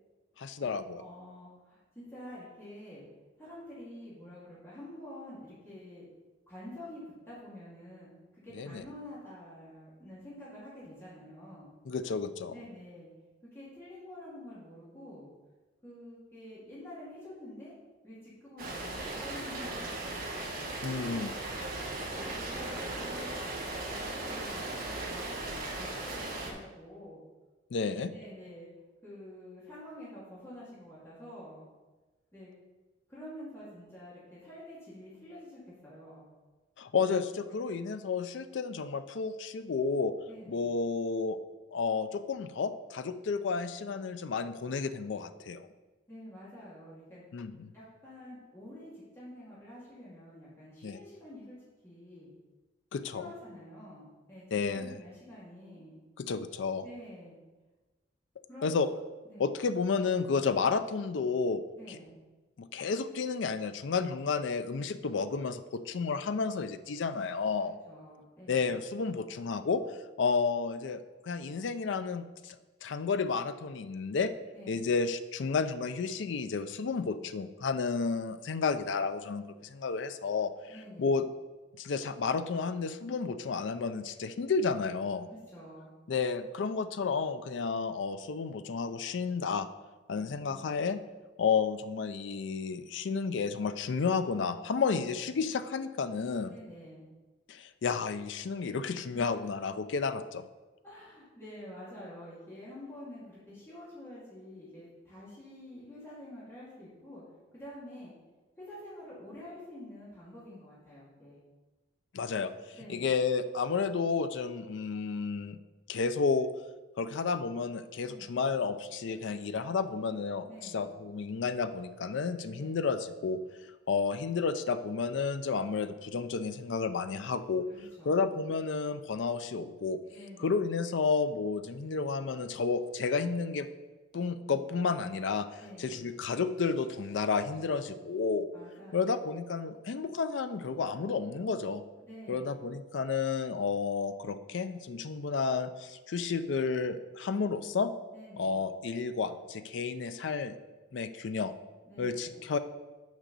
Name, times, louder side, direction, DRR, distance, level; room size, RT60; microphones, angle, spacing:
voice 1, 0.4-1.0 8.6-8.8 11.9-12.5 20.8-21.3 27.7-28.1 36.8-40.1 40.5-41.4 41.7-45.7 47.3-47.7 50.8-51.0 52.9-53.2 54.5-54.9 56.2-56.9 58.6-58.9 59.4-61.6 61.9-62.0 62.6-67.7 68.5-69.8 70.2-72.6 72.8-74.3 74.7-80.5 81.0-81.2 81.8-85.3 86.1-89.7 90.1-91.0 91.4-96.5 97.5-100.4 112.1-112.5 112.9-115.6 115.9-116.5 117.0-123.4 123.9-127.6 128.1-130.0 130.4-133.7 134.1-135.5 135.8-138.5 138.9-141.8 142.3-147.9 148.4-150.5 150.9-151.5 152.0-152.6, left 5 dB, 75° left, 11 dB, 0.4 m, -31 dB
voice 2, 1.0-3.0 3.4-6.0 6.5-11.7 12.5-13.1 13.5-15.3 15.8-17.8 18.0-21.9 22.2-23.4 23.8-27.2 28.1-28.7 29.0-31.6 32.3-32.5 33.1-36.3 40.3-40.7 46.1-47.2 47.7-51.6 51.8-52.3 53.1-56.0 56.8-57.4 58.5-58.7 59.2-59.5 61.8-62.2 67.6-68.7 74.5-74.8 80.7-81.2 85.3-85.9 90.1-90.9 95.0-95.3 96.5-97.0 99.1-99.3 100.8-107.2 107.5-108.1 108.6-111.4 112.7-113.1 118.0-118.4 120.4-120.9 122.5-122.8 127.7-128.2 130.1-130.5 135.6-136.0 138.5-139.0 142.0-142.5 148.1-148.6 151.8-152.4, left 1 dB, 15° left, -10 dB, 2.2 m, -48 dB
Rain, 18.6-26.5, right 2 dB, 50° right, 1.5 m, -37 dB
6.3 x 5.0 x 6.7 m, 1.2 s
head